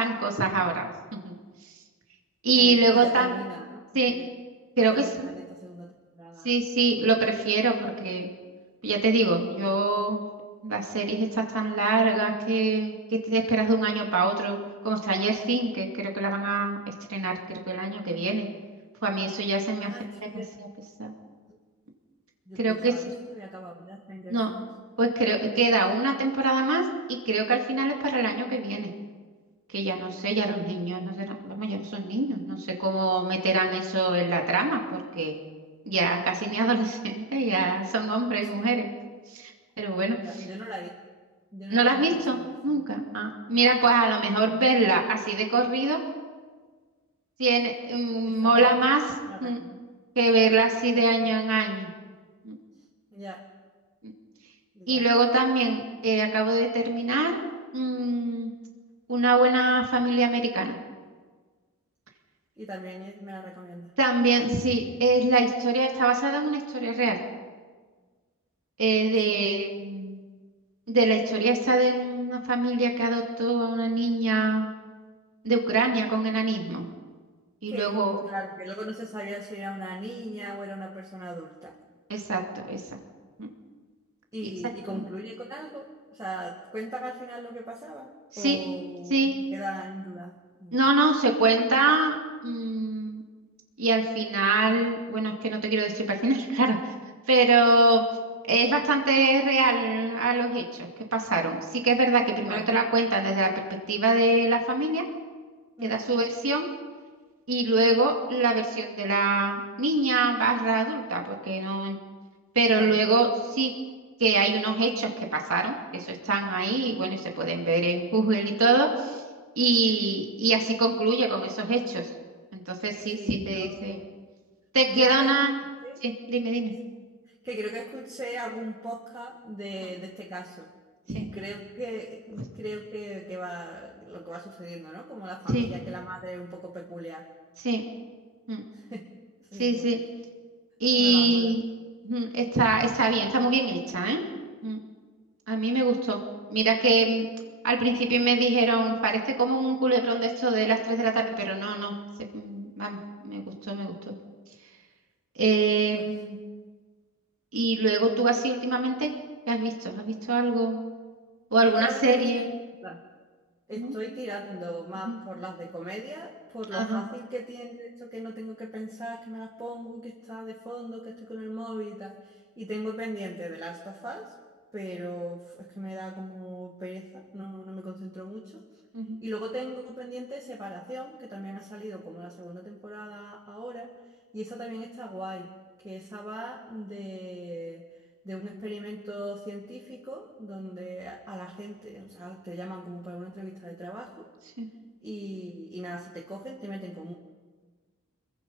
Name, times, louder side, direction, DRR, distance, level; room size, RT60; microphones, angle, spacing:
voice 1, 0.0-1.3 2.4-3.4 3.9-4.1 4.8-5.3 6.4-8.3 8.8-10.2 10.6-14.6 14.8-16.8 17.1-18.5 19.0-19.9 21.0-21.1 22.6-22.9 24.3-24.5 25.0-26.8 27.1-28.9 29.7-35.4 35.8-38.9 39.3-39.5 39.8-40.2 41.7-46.0 47.4-49.1 49.4-49.6 50.2-51.9 52.4-52.6 54.0-54.1 54.9-57.4 57.7-58.5 59.1-60.8 64.0-67.2 68.8-70.2 70.9-74.7 75.4-76.9 77.6-78.2 82.1-82.8 83.4-83.5 84.9-85.1 88.3-88.6 89.1-89.3 90.7-92.1 92.4-93.2 93.8-96.8 97.3-98.0 98.5-105.0 105.8-106.7 107.5-112.0 112.6-113.7 114.2-119.2 119.6-122.1 122.5-124.0 124.7-125.5 126.0-126.7 131.1-131.3 135.5-135.7 137.6-137.8 138.5-138.6 139.6-140.0 140.8-141.6 142.0-144.2 144.6-144.8 145.5-146.2 146.5-147.3 147.6-151.9 152.3-153.0 153.2-154.1 155.4-156.4 157.5-159.1 159.5-160.8 161.5-162.5 163.7-164.0 165.1-165.2 166.7-167.0 178.9-179.2 194.6-194.7, right 3 dB, 85° right, 2 dB, 2.5 m, -24 dB
voice 2, 2.6-4.3 4.8-6.5 7.0-7.1 19.8-20.5 22.5-24.7 30.4-30.6 40.2-41.0 41.5-42.8 43.5-43.7 44.4-44.6 48.3-48.6 49.3-49.8 51.0-51.1 53.1-53.4 54.7-55.0 62.6-63.9 69.1-69.4 77.7-81.8 84.3-88.1 88.4-90.9 102.4-102.7 105.8-106.0 112.7-113.0 117.0-117.1 123.1-124.2 124.9-125.5 125.8-126.0 127.4-130.7 131.1-137.3 138.7-140.1 141.0-141.6 155.9-156.1 161.6-162.5 162.8-163.0 163.7-174.3 174.7-178.6 179.2-183.9 184.3-185.5 185.8-187.9 188.2-194.3 195.0-197.1, right 1 dB, 15° right, -1 dB, 1.9 m, -39 dB
27.0 x 23.0 x 5.6 m, 1.4 s
head